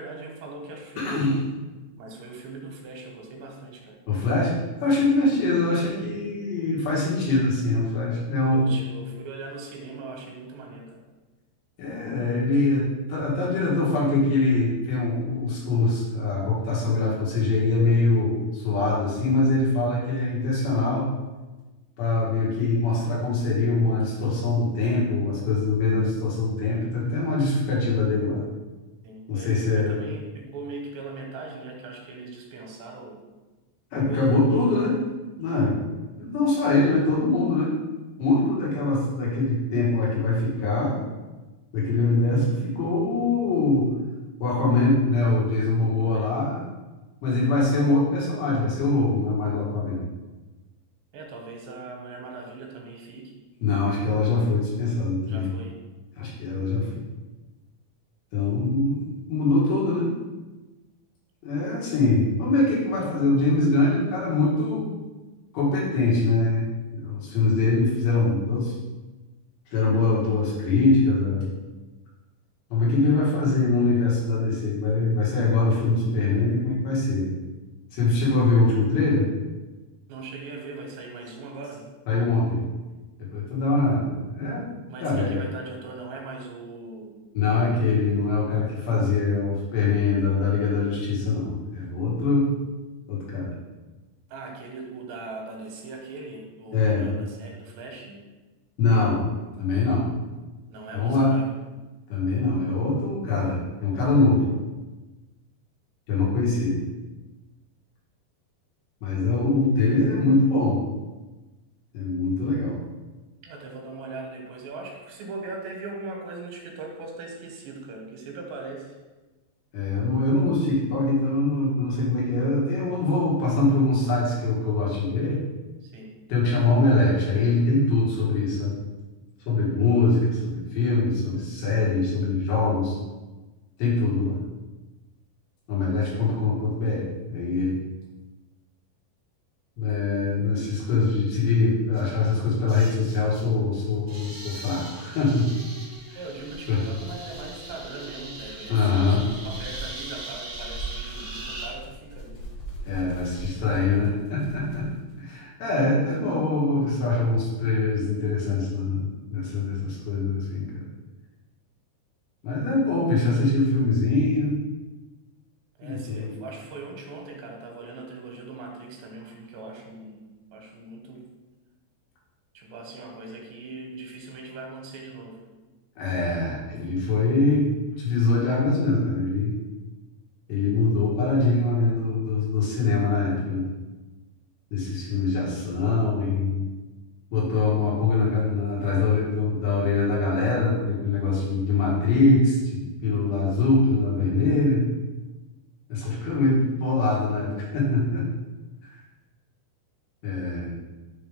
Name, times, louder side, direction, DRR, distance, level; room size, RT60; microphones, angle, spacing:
voice 1, 0.0-1.5 2.0-4.0 8.5-11.0 29.0-33.2 34.0-34.7 46.1-46.3 51.1-53.3 55.3-55.8 80.1-81.9 84.9-87.2 94.3-98.3 100.7-101.6 113.4-119.0 125.8-126.2 146.2-152.4 165.8-170.2 170.5-171.3 172.5-175.4 191.3-191.6, right 3 dB, 85° right, 1 dB, 3.3 m, -40 dB
voice 2, 1.0-1.3 4.1-4.5 4.8-8.7 11.8-12.8 13.1-21.1 22.0-28.4 29.3-30.0 33.9-35.0 35.4-35.8 36.2-37.7 38.2-41.0 41.7-43.9 44.4-46.6 47.2-50.0 53.6-55.5 56.2-57.0 58.3-59.0 59.3-60.1 61.4-64.8 65.5-66.7 67.0-68.7 69.7-71.5 72.7-77.3 77.9-79.3 82.1-82.6 83.2-84.7 85.0-85.4 87.4-92.5 93.1-93.5 96.7-97.1 98.8-99.2 99.6-100.0 100.9-101.3 102.1-104.4 106.1-106.8 109.0-110.8 111.9-112.8 119.7-125.4 126.3-128.8 129.5-133.0 133.8-134.4 135.7-137.8 139.8-145.5 146.7-146.8 148.7-149.2 152.9-154.9 155.2-160.8 162.4-164.6 165.8-166.3 176.0-179.6 180.5-183.7 184.7-186.7 187.3-194.9 195.9-198.3 200.2-200.7, left 3 dB, 80° left, -5 dB, 4.0 m, -23 dB
sound 1, 141.9-142.0 142.7-143.5 143.9-151.7, right 2 dB, 45° right, 1.0 m, -40 dB
sound 2, 146.0-155.2, right 2 dB, 65° left, 2.1 m, -41 dB
7.9 x 3.5 x 5.1 m, 1.2 s
omnidirectional pair, 4.9 m